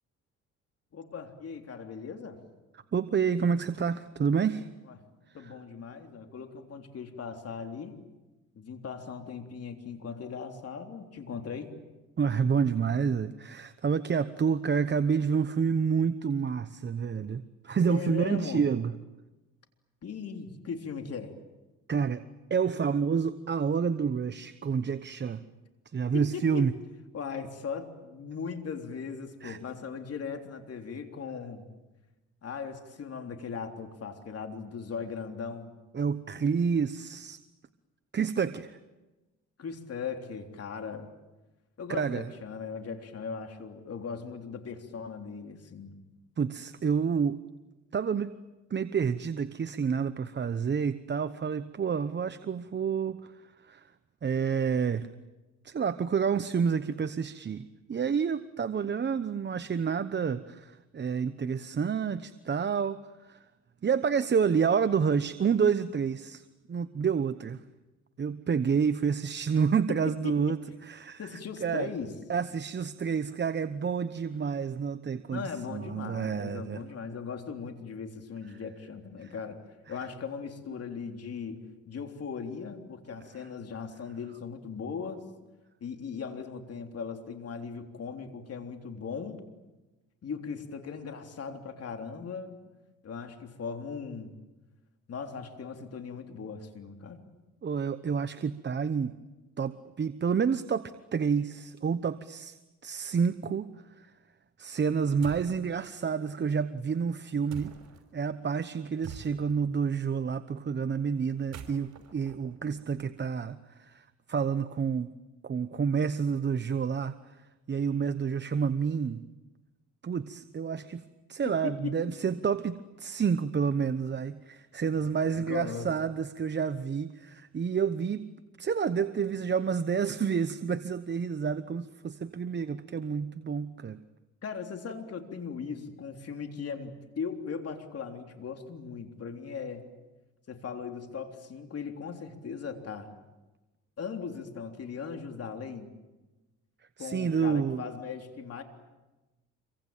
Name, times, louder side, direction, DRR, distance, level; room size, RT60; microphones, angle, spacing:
voice 1, 0.9-2.4 5.3-8.0 8.6-11.7 17.9-18.6 20.0-21.3 26.1-26.7 27.1-31.6 32.4-35.7 39.6-41.1 41.8-45.9 70.2-70.3 71.2-72.1 75.3-79.6 79.9-85.2 85.8-89.4 90.2-92.6 93.0-94.4 95.1-97.2 121.5-121.9 125.4-125.9 134.4-139.8 140.5-143.1 144.0-145.9 147.0-148.6, left 6 dB, 55° left, 5 dB, 3.6 m, -38 dB
voice 2, 2.7-4.7 5.4-5.6 12.2-18.9 21.9-22.2 22.5-25.4 25.9-26.7 29.4-29.6 35.9-37.4 38.1-38.8 41.9-42.3 46.4-47.4 47.9-48.3 48.7-53.9 54.2-55.1 55.6-63.4 63.8-67.6 68.2-71.9 72.3-75.4 75.7-76.8 79.2-79.3 83.4-83.5 97.6-99.1 99.6-103.7 104.0-104.1 104.6-107.7 108.1-115.1 115.4-119.2 120.0-121.0 121.3-128.3 128.6-134.0 147.0-147.9, right 6 dB, 35° right, 12 dB, 1.0 m, -29 dB
sound 1, 105.2-105.6 107.5-108.0 109.0-109.7 111.3-113.3, right 7 dB, 70° right, 5.3 m, -46 dB
26.5 x 24.0 x 9.0 m, 1.1 s
cardioid pair, 90°, 30 cm